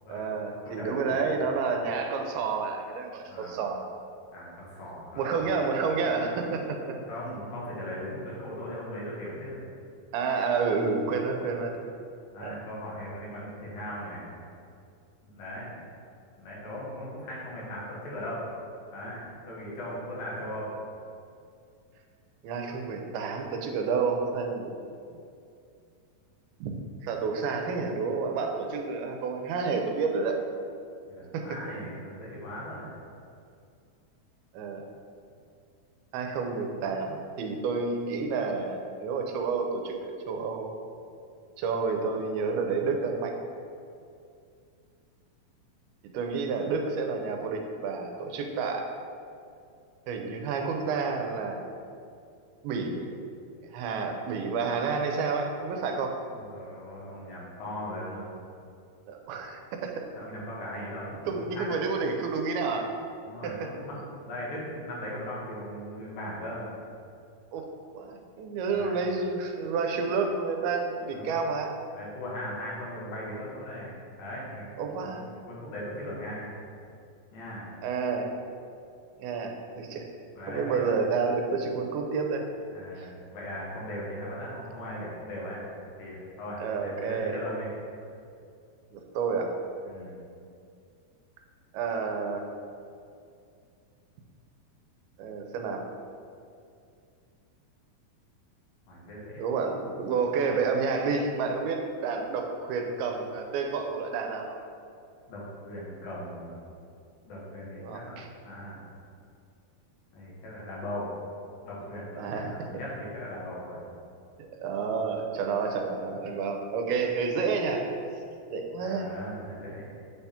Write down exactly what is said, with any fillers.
Ờ, thì đúng rồi đấy, nó là nhà con sò bạn cái đấy, con À, sò. à con sò. Một không nhá, một không nhá. Không, không phải trả lời đúng từ câu đố thì ông lấy được điểm chứ. À, à ừ, ừ, quên mất, quên mất. Đây, câu hỏi này liên quan đến thể thao này. Đấy, đấy đố cũng hai không một tám tổ chức ở đâu? Đấy, tôi nghĩ châu quốc gia châu Âu. hai không một tám tổ chức ở đâu? Sao đố xa thế nhỉ? Đố bạn bạn tổ chức ở hai không hai hai tôi biết rồi đấy. Đấy, dễ quá rồi. Ờ, hai không một tám thì tôi nghĩ là nếu ở châu Âu, tổ chức ở châu Âu, châu Âu thì tôi nhớ là đấy Đức đang mạnh, thì tôi nghĩ là Đức sẽ là nhà vô địch và tổ chức tại hình như hai quốc gia là Bỉ, Hà Bỉ và Hà Lan hay sao ấy, không biết phải không? Rồi, ông nhầm to rồi không? Ông nhầm to cả hai rồi. Không nghĩ không phải Đức vô địch, không đúng nghĩ nào à? Đây, Đức năm đấy còn đọc từ từ vàng cơ. Ồ, nhớ là lấy Russian Love người ta đỉnh cao mà. Đấy, thua Hà hai không bay từ lúc đấy. Đấy. Ồ quá. Cuối cùng đấy là Nga. Nha. À, Nga, được chưa? Không biết bao giờ ta được tổ chức một cúp tiếp đấy. Vậy à, không đều thì là vẫn không ai được đều này. Thì thôi, ok. Được tôi à? À, xem nào. Đúng rồi, ok về âm nhạc đi. Bạn có biết đàn độc huyền cầm là tên gọi của loại đàn nào? Độc huyền cầm, độc huyền gì đó. À, này chắc là đàn bầu. Độc huyền à, nhất thì chắc là đàn bầu. Ờ, cho nó cho nó đàn bầu. Ok, hơi dễ nhỉ? Dễ quá. À,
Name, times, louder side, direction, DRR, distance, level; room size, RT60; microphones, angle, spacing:
voice 1, 0.1-3.8 5.2-7.0 10.1-12.0 12.4-12.6 22.4-24.7 25.1-25.2 26.6-26.7 27.0-30.4 31.3-31.5 34.5-34.9 36.1-40.7 41.6-43.4 46.1-48.9 50.1-51.7 52.6-53.1 53.6-56.2 59.1-60.0 61.3-62.9 63.4-63.7 67.5-67.7 68.0-71.7 74.8-75.2 77.8-78.3 79.2-80.1 80.5-82.4 83.0-83.1 86.6-87.4 88.9-89.6 91.7-92.5 95.2-95.9 99.4-104.6 107.8-108.3 112.2-112.5 114.4-117.9 118.5-119.1, right 4 dB, 85° right, 3 dB, 2.5 m, -30 dB
voice 2, 0.6-1.3 3.3-3.6 4.3-5.6 7.0-9.6 11.0-11.2 12.3-14.3 15.3-15.8 16.4-18.5 18.9-20.8 31.1-32.9 56.3-58.3 60.1-61.7 63.2-66.7 68.7-68.9 71.1-71.4 71.9-75.2 75.4-76.5 77.3-77.7 80.4-80.9 82.7-85.7 86.0-87.7 89.8-90.1 98.9-99.9 105.3-106.6 107.2-108.8 110.1-111.1 111.6-113.8 118.8-119.9, equal, 70° left, -5 dB, 3.0 m, -39 dB
8.3 x 3.5 x 4.2 m, 2.4 s
omnidirectional pair, 4.3 m